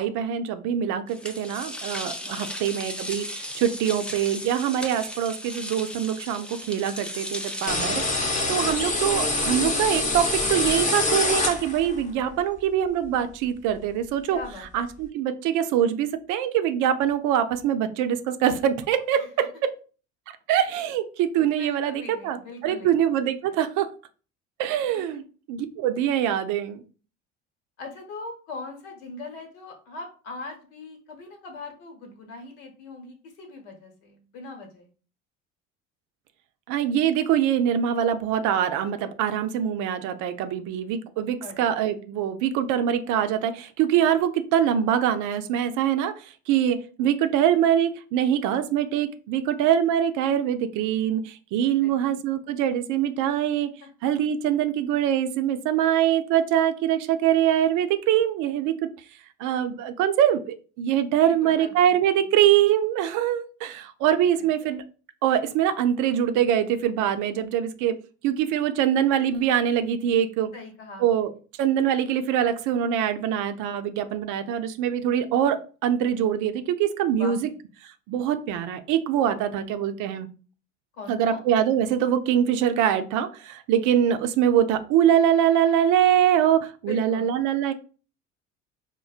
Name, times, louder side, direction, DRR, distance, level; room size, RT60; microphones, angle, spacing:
voice 1, 0.0-8.0 8.5-14.4 14.7-19.7 20.5-23.9 24.6-25.2 25.5-26.8 36.7-53.7 54.0-58.9 59.4-64.8 65.2-67.9 68.2-70.5 71.0-71.3 71.6-77.5 77.8-80.3 81.1-87.7, right 10 dB, 60° right, 10 dB, 0.5 m, -23 dB
sound 1, 1.1-8.8, left 1 dB, 5° left, 0.3 m, -36 dB
voice 2, 2.0-2.4 7.7-8.1 12.2-12.3 14.3-14.9 19.1-19.3 21.4-23.0 23.5-23.6 24.9-25.2 27.8-34.9 41.4-41.7 51.8-52.2 53.8-53.9 61.2-61.9 64.4-64.5 70.5-71.0 77.0-77.6 80.9-81.4 86.9-87.3, left 3 dB, 75° left, 3 dB, 1.1 m, -41 dB
sound 2, 7.7-12.0, left 2 dB, 20° left, 0.8 m, -25 dB
4.3 x 2.1 x 2.4 m, 0.38 s
hypercardioid pair, 70°, 34 cm